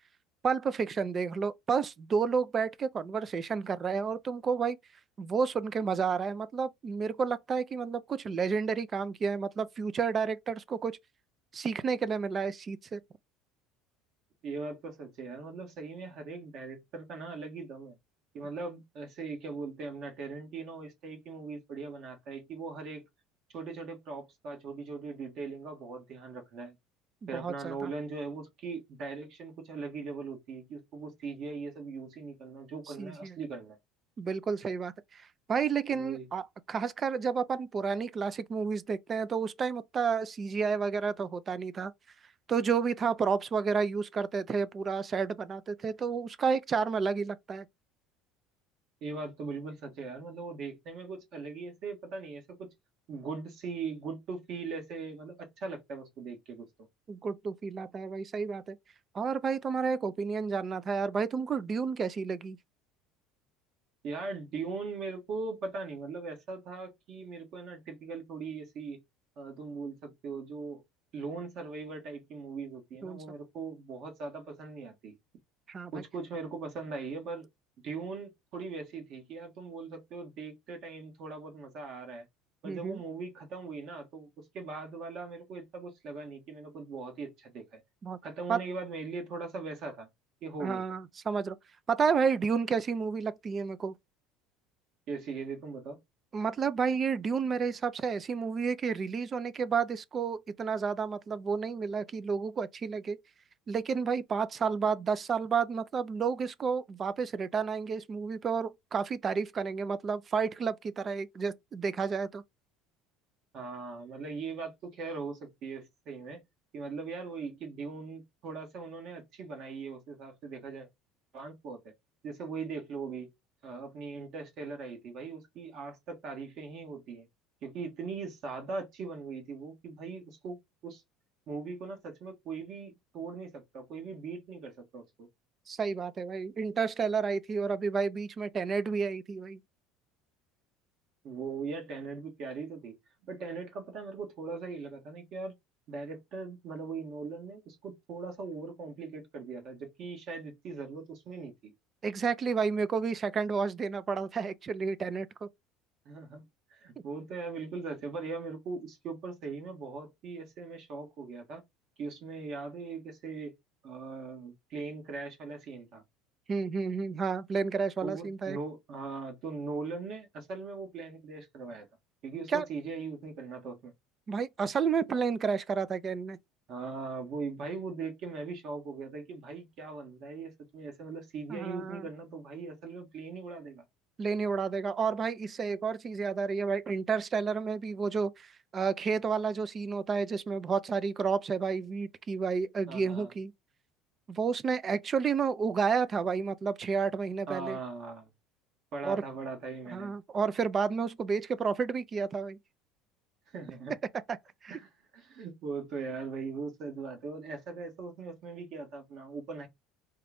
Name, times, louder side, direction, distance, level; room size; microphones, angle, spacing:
voice 1, 0.4-4.8 5.2-11.0 11.5-13.0 27.2-27.9 33.0-33.4 34.2-35.2 35.5-41.9 42.5-47.7 57.1-58.8 59.1-62.6 73.0-73.2 75.7-76.0 82.6-83.0 88.0-88.2 88.5-88.6 90.6-91.6 91.9-93.9 96.3-103.2 103.7-112.4 135.7-139.6 152.0-155.5 166.5-168.6 172.5-172.6 174.3-176.4 181.5-182.1 184.2-193.5 194.3-197.8 199.0-199.2 199.9-202.6 204.3-204.4 204.6-204.7, right 5 dB, 35° right, 0.5 m, -31 dB
voice 2, 14.4-18.0 18.3-23.1 23.5-26.7 27.3-33.8 35.9-36.3 49.0-52.7 53.1-56.9 64.0-69.0 69.4-70.8 71.1-75.1 75.9-77.5 77.8-82.2 82.6-84.3 84.5-87.8 88.2-90.1 90.4-90.8 95.1-96.0 113.5-116.4 116.7-120.9 121.3-121.9 122.2-123.3 123.6-127.3 127.6-130.6 130.8-131.0 131.5-135.3 141.2-143.0 143.3-145.5 145.9-151.7 156.0-156.4 156.7-161.6 162.0-163.5 163.8-166.0 168.0-171.9 172.2-173.9 176.7-183.8 192.9-193.3 197.5-198.3 198.9-200.1 203.5-204.0 204.7-209.7, right 4 dB, 55° right, 1.6 m, -40 dB
4.2 x 2.5 x 3.5 m
supercardioid pair, 95°, 0 cm